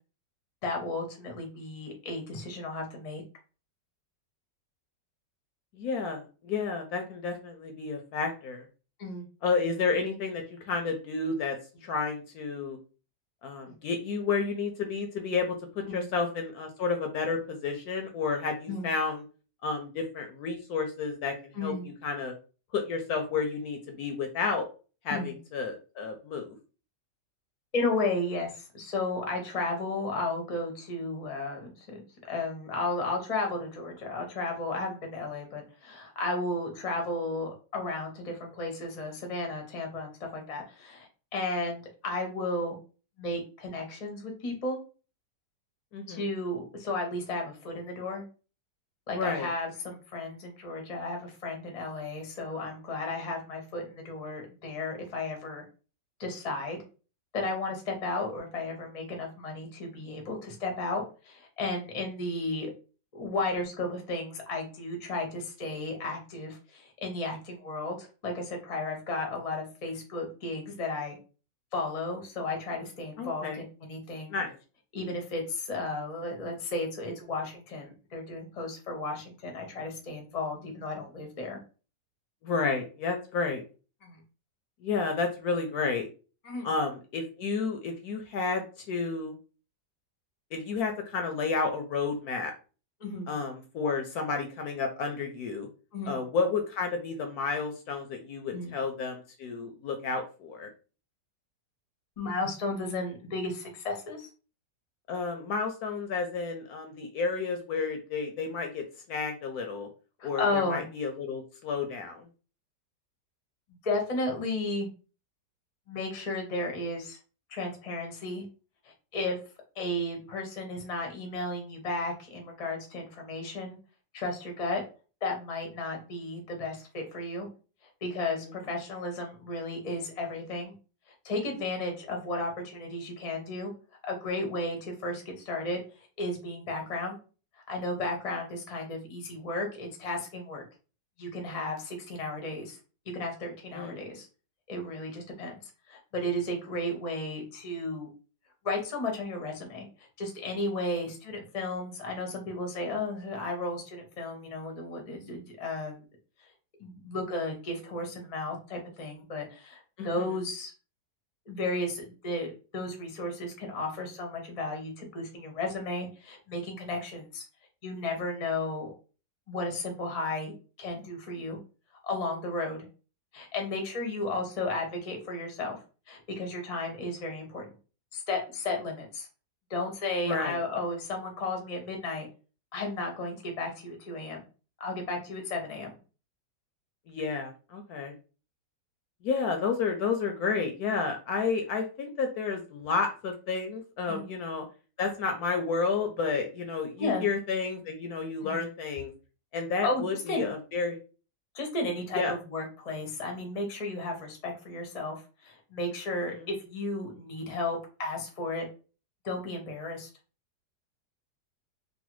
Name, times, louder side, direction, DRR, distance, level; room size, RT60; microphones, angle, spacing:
voice 1, 0.6-3.2 9.0-9.2 13.6-13.7 15.9-16.1 18.7-18.9 21.5-21.9 25.1-25.3 27.7-42.8 43.2-44.8 46.1-48.2 49.1-55.6 56.2-56.8 57.3-62.7 63.1-71.2 71.7-74.3 74.9-81.6 84.0-84.2 86.4-86.7 93.0-93.3 95.9-96.2 98.5-98.8 102.2-104.3 110.2-110.8 113.8-114.9 115.9-117.2 117.5-118.4 119.1-119.4 119.8-123.8 124.1-124.8 125.2-127.5 128.0-130.7 131.2-133.7 134.0-135.8 136.2-137.2 137.7-140.6 141.2-142.8 143.1-144.3 144.7-148.1 148.6-149.9 150.2-156.0 156.8-160.7 161.5-167.4 167.8-168.9 169.5-170.5 170.8-171.6 172.0-172.9 173.3-175.8 176.1-177.7 178.1-179.3 179.7-182.3 182.7-184.4 184.8-186.0 194.1-194.3 197.0-197.2 198.4-198.6 199.8-200.5 201.5-208.7 209.2-210.1, left 2 dB, 40° left, 2 dB, 0.5 m, -34 dB
voice 2, 5.7-8.6 9.4-11.6 11.8-12.8 13.4-15.5 15.9-19.2 19.6-21.7 22.0-22.3 22.7-24.6 25.0-26.6 45.9-46.3 49.1-49.5 73.2-73.7 74.3-74.5 82.4-83.6 84.8-86.1 86.6-89.4 90.5-92.5 93.3-95.7 96.1-100.7 105.1-109.9 110.2-112.3 143.7-144.0 160.0-160.3 180.2-180.6 187.1-188.1 189.2-194.7 195.0-199.1 199.5-201.0 202.1-202.3 206.3-206.5, left 4 dB, 70° left, 4 dB, 0.9 m, -31 dB
3.1 x 2.2 x 3.0 m, 0.34 s
omnidirectional pair, 1.9 m